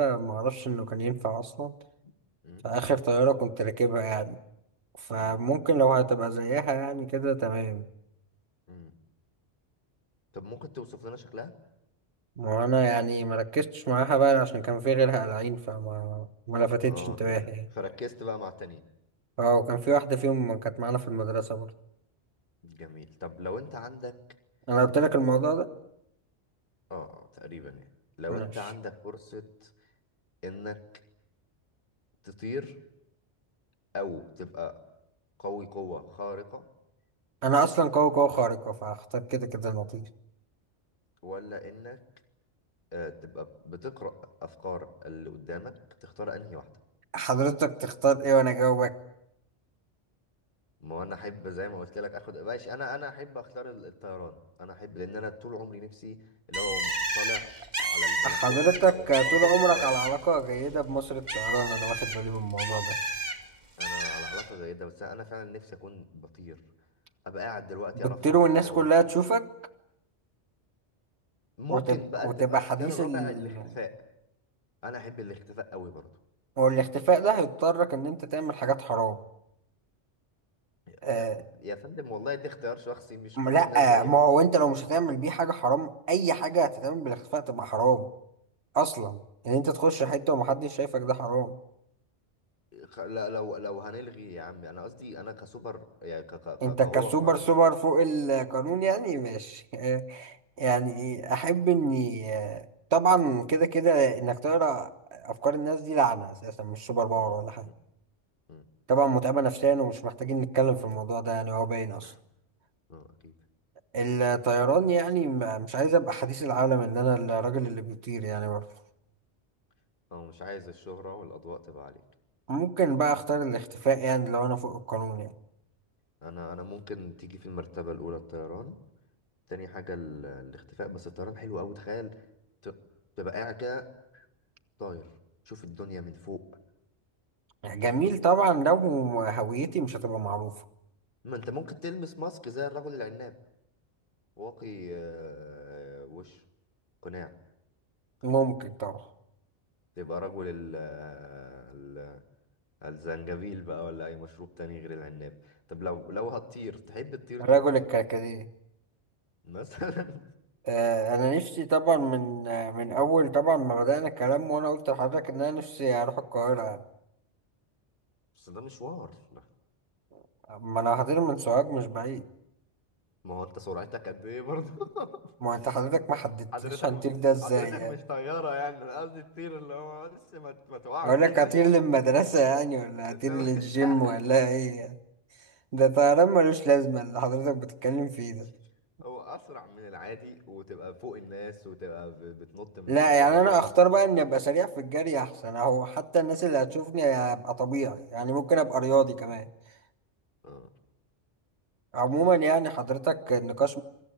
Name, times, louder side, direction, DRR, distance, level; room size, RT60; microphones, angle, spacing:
voice 1, 0.0-1.7 2.6-4.4 5.1-7.8 12.4-16.9 17.2-17.7 19.4-21.7 24.7-25.7 28.3-28.5 37.4-40.0 47.1-48.9 58.2-62.9 68.2-69.5 71.7-72.0 72.2-73.4 76.6-79.2 81.0-81.4 83.4-88.0 88.7-91.5 96.6-102.6 102.9-107.7 108.9-112.1 113.9-118.6 122.5-125.3 137.6-140.5 148.2-149.0 157.4-158.5 160.6-166.8 170.5-172.2 175.4-176.5 176.8-177.9 181.0-185.0 185.7-188.5 192.9-199.5 201.9-203.8, right 5 dB, 70° right, 12 dB, 1.6 m, -25 dB
voice 2, 10.3-11.5 16.8-17.5 17.7-18.8 22.6-24.2 26.9-27.8 28.2-29.7 30.4-30.8 32.2-32.8 33.9-34.8 35.4-36.7 41.2-42.0 42.9-45.7 46.0-46.7 50.8-56.2 56.5-57.5 57.8-59.9 63.8-66.6 67.2-68.4 68.6-68.9 71.6-73.9 74.8-76.1 80.9-84.1 92.7-97.4 107.1-107.3 107.6-107.7 108.5-108.7 112.0-112.2 112.9-113.3 120.1-122.0 126.2-128.8 129.5-132.2 132.6-132.8 133.2-133.9 134.1-134.3 134.8-135.1 135.5-136.4 137.8-137.9 141.2-143.3 144.4-146.4 147.0-147.3 150.0-152.2 152.8-157.6 159.4-160.2 168.4-169.4 173.2-175.2 176.5-177.0 177.4-181.5 183.1-184.1 189.0-193.6 198.9-199.0 200.4-200.7, left 3 dB, 50° left, 8 dB, 2.1 m, -38 dB
Bird, 56.5-60.4 60.7-63.3 63.8-64.4, right 2 dB, 40° right, 2.7 m, -30 dB
26.5 x 24.5 x 8.5 m, 0.78 s
omnidirectional pair, 1.2 m